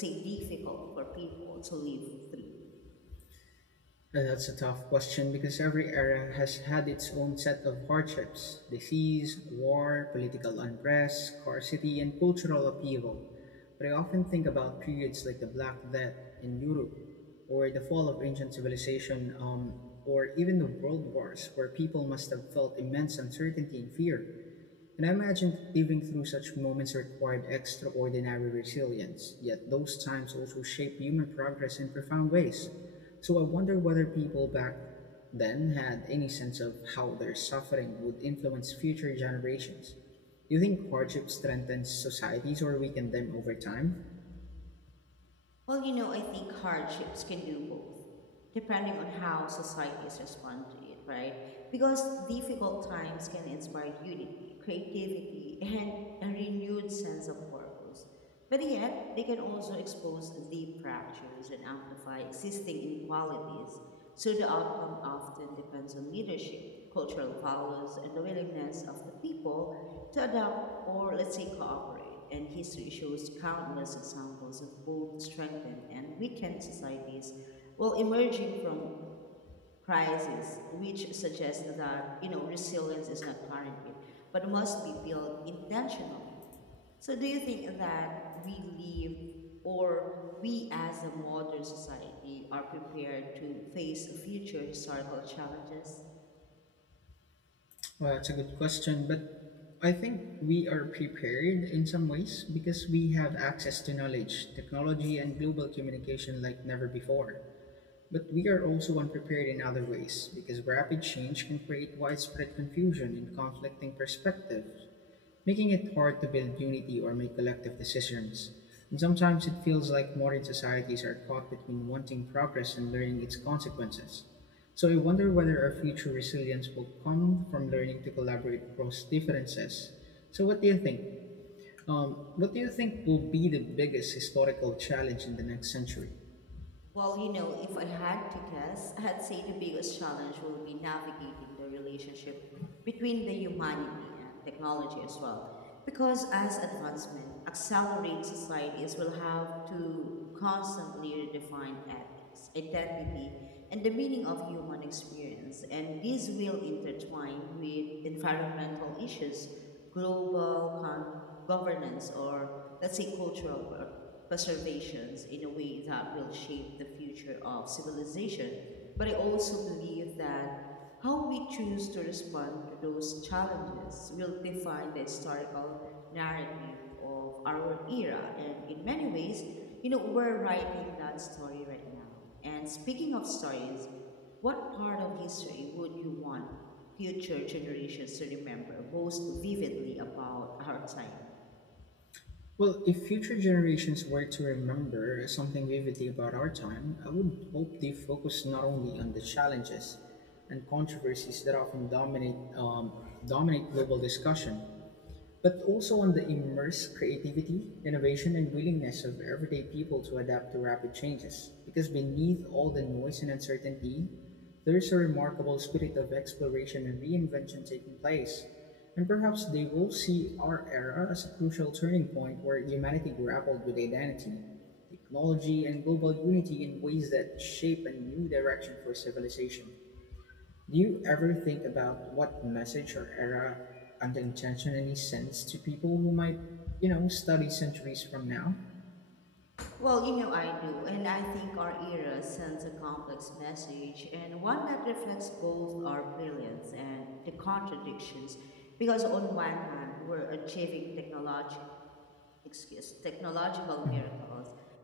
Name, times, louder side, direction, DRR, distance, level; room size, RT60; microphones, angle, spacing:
voice 1, 0.0-2.0 2.3-2.5 45.7-47.9 48.7-54.3 54.6-55.9 56.2-58.0 58.5-63.7 64.2-66.6 66.9-69.0 69.2-69.7 70.1-70.5 70.9-77.3 77.8-78.9 79.9-83.9 84.3-86.4 87.0-88.1 88.4-89.1 89.6-90.0 90.4-95.9 136.8-142.3 142.9-145.4 145.9-152.0 152.5-153.3 153.7-159.5 159.9-161.1 161.5-162.5 162.8-163.9 164.3-166.6 167.0-168.5 169.0-170.5 171.0-175.8 176.1-179.4 179.8-183.9 184.4-186.5 187.0-191.3 239.6-247.1 247.4-251.6 252.5-254.4, left 2 dB, 85° left, 4 dB, 2.2 m, -36 dB
voice 2, 4.1-13.2 13.8-16.1 16.4-16.9 17.5-19.7 20.1-24.2 25.0-32.7 33.2-34.7 35.3-39.9 40.5-44.0 97.8-99.2 99.8-107.3 108.1-114.6 115.5-118.5 118.9-124.2 124.8-129.9 130.3-131.0 131.9-136.1 142.6-142.7 192.6-200.0 200.5-204.6 205.4-211.5 211.7-214.1 214.7-218.4 219.0-224.4 225.1-229.7 230.7-233.6 234.0-236.4 236.8-238.6 253.8-254.1, left 3 dB, 65° left, 14 dB, 0.8 m, -32 dB
sound 1, 198.7-212.7, equal, 5° left, 3.0 m, -58 dB
22.5 x 20.0 x 7.4 m, 2.3 s
head